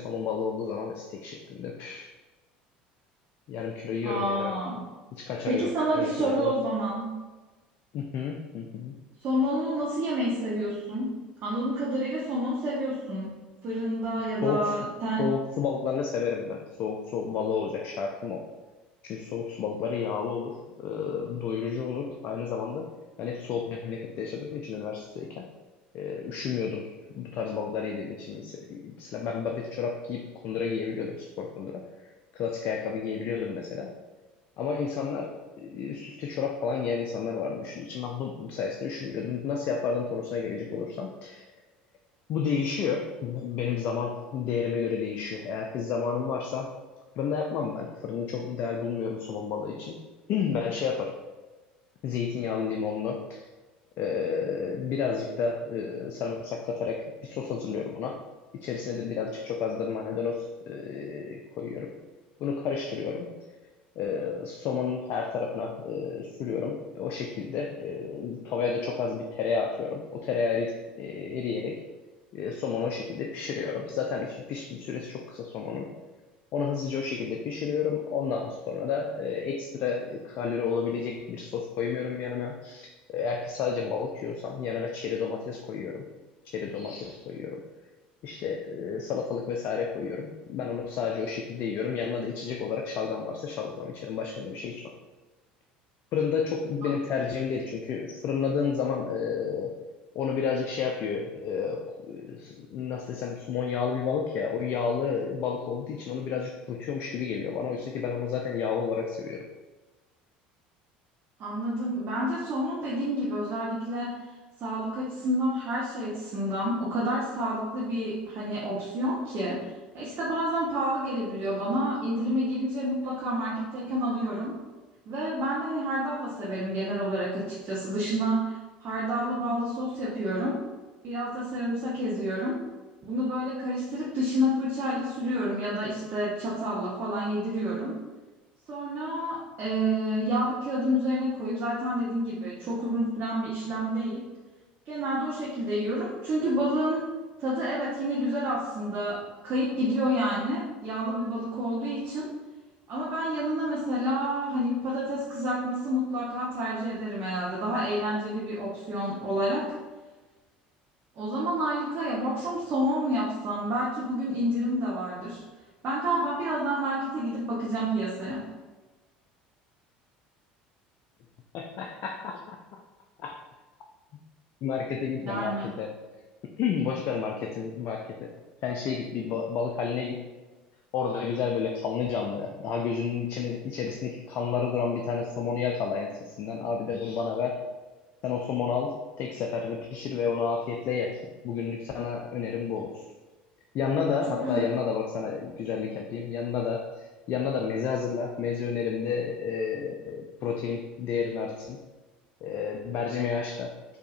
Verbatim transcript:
somon balığı olduğu zaman steak şeklinde püf, yarım kilo yiyorum yani. Hiç kaçamıyorum. Peki sana bir soru o zaman. Hı hı, hı hı. Somonu nasıl yemeyi seviyorsun? Anladığım kadarıyla somonu seviyorsun. Fırında ya Soğuk, da ten... soğuk su balıklarını severim ben. Soğuk su balığı olacak şartım o. Çünkü soğuk su balıkları yağlı olur, e, doyurucu olur. Aynı zamanda ben hep soğuk memlekette yaşadığım için üniversitedeyken e, üşümüyordum bu tarz balıkları yediğim için. Mesela ben babet çorap giyip kundura giyebiliyordum, spor kundura. Klasik ayakkabı giyebiliyordum mesela. Ama insanlar üst üste çorap falan giyen insanlar vardı üşüdüğü için. Ben bu sayesinde üşümüyordum. Nasıl yapardım konusuna gelecek olursam. Bu değişiyor. Benim zaman değerime göre değişiyor. Eğer ki zamanım varsa fırında yapmam ben. Fırını çok değerli bulmuyorum somon balığı için. Ben şey yaparım. Zeytinyağlı, limonlu. Ee, birazcık da e, sarımsak katarak bir sos hazırlıyorum buna. İçerisine de birazcık çok az da maydanoz e, koyuyorum. Bunu karıştırıyorum. E, somonun her tarafına e, sürüyorum. O şekilde e, tavaya da çok az bir tereyağı atıyorum. O tereyağı e, eriyerek e, somonu o şekilde pişiriyorum. Zaten pişme süresi çok kısa somonun. Onu hızlıca o şekilde pişiriyorum. Ondan sonra da e, ekstra kalori olabilecek bir sos koymuyorum yanına. Eğer ki sadece balık yiyorsam yanına çeri domates koyuyorum. Çeri domates koyuyorum. İşte e, salatalık vesaire koyuyorum. Ben onu sadece o şekilde yiyorum. Yanına da içecek olarak şalgam varsa şalgam içerim. Başka bir şey yok. Fırında çok benim tercihim değil çünkü fırınladığım zaman e, onu birazcık şey yapıyor. E, nasıl desem somon yağlı bir balık ya. O yağlı balık olduğu için onu birazcık kurutuyormuş gibi geliyor bana. Oysa ki ben onu zaten yağlı olarak seviyorum. Anladım. Bence somon dediğim gibi özellikle sağlık açısından, her şey açısından o kadar sağlıklı bir hani opsiyon ki. E İşte bazen pahalı gelebiliyor bana. İndirime girince mutlaka marketteyken alıyorum. Ve ben de hani hardal da severim genel olarak açıkçası. Dışına hardallı ballı sos yapıyorum. Biraz da sarımsak eziyorum. Bunu böyle karıştırıp dışına fırçayla sürüyorum ya da işte çatalla falan yediriyorum. Sonra e, yağlı kağıdın üzerine koyup zaten dediğim gibi çok uzun süren bir işlem değil. Genelde o şekilde yiyorum. Çünkü balığın tadı evet yine güzel aslında. Kayıp gidiyor yani. Yağlı bir balık olduğu için. Ama ben yanında mesela hani patates kızartması mutlaka tercih ederim herhalde. Daha eğlenceli bir opsiyon olarak. O zaman harika ya. Baksam somon mu yapsam? Belki bugün indirim de vardır. Ben galiba birazdan markete gidip bakacağım piyasaya. Markete gitme Yani markete. Boş ver marketin markete. Sen şey git bir ba- balık haline git. Orada güzel böyle kanlı canlı. Daha gözünün içine, içerisindeki kanları duran bir tane somonu yakala ensesinden. Abi de bunu bana ver. Sen o somonu al. Tek seferde pişir ve onu afiyetle ye. Bugünlük sana önerim bu olsun. Yanına da çok hatta yanına da bak sana güzellik yapayım. Yanına da yanına da meze hazırla. Meze önerimde e, protein değeri versin. E, mercimeği haşla.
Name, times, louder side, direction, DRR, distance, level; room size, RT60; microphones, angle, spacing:
voice 1, 0.0-2.1 3.5-4.6 5.1-6.5 7.9-8.9 14.4-14.8 15.2-18.5 19.0-22.9 23.2-25.5 25.9-34.0 34.6-41.4 42.3-46.7 47.2-50.0 50.3-51.1 52.0-53.5 54.0-58.2 58.5-61.9 62.4-63.4 64.0-71.8 72.3-75.9 76.5-86.1 86.5-87.6 88.2-95.0 96.1-99.8 100.2-109.5 171.5-172.6 173.2-173.4 174.6-175.9 176.4-178.3 178.6-180.2 180.9-187.6 188.2-193.0 193.7-201.8 202.4-203.8, left 6 dB, 55° left, 2 dB, 0.4 m, -31 dB
voice 2, 4.0-4.8 5.5-7.1 9.2-11.1 11.4-13.3 13.6-15.2 96.8-96.9 111.4-114.2 114.6-124.6 125.1-130.6 131.0-132.6 133.0-138.0 138.7-144.2 144.9-147.1 147.4-152.3 152.9-159.7 161.2-165.4 165.8-168.4 175.2-175.7 194.3-194.6, equal, 45° right, -6 dB, 1.0 m, -29 dB
4.6 x 2.8 x 2.5 m, 1.2 s
hypercardioid pair, 70°, 5 cm